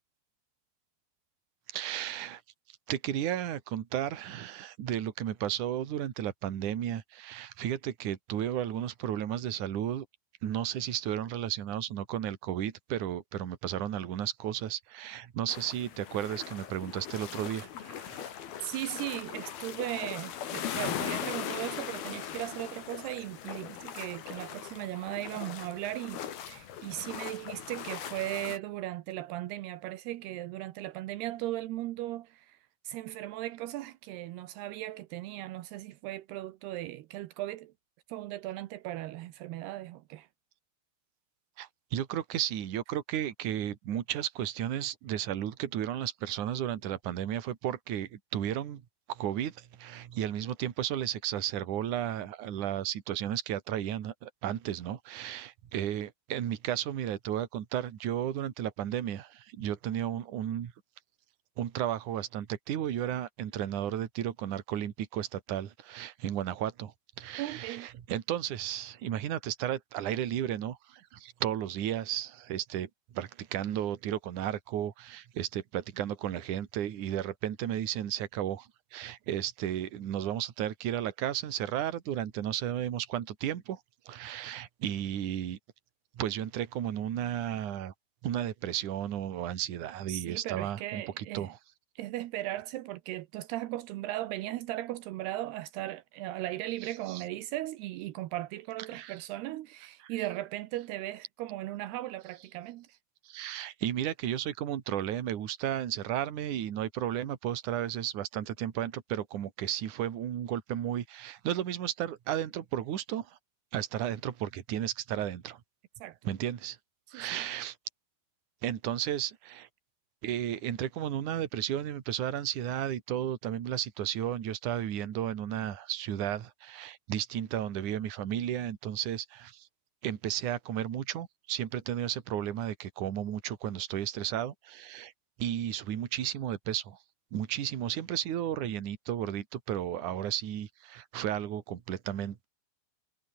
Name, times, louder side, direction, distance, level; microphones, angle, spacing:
voice 1, 1.7-2.4 2.9-10.1 10.4-18.3 41.6-48.8 49.1-60.7 61.6-83.8 84.1-85.6 86.1-87.9 88.2-91.6 97.1-97.2 98.9-99.1 103.2-113.4 113.7-115.6 116.2-116.8 117.1-117.8 118.6-119.7 120.2-129.7 130.0-135.1 135.4-137.0 137.3-142.5, right 11 dB, 55° right, 3.0 m, -33 dB
sound 1, 15.5-28.6, left 9 dB, 65° left, 4.2 m, -39 dB
voice 2, 18.6-32.6 32.8-37.7 38.1-40.3 67.4-67.9 90.1-91.5 92.0-102.9 116.0-116.2 117.1-117.5, right 15 dB, 80° right, 2.9 m, -37 dB
omnidirectional pair, 4.8 m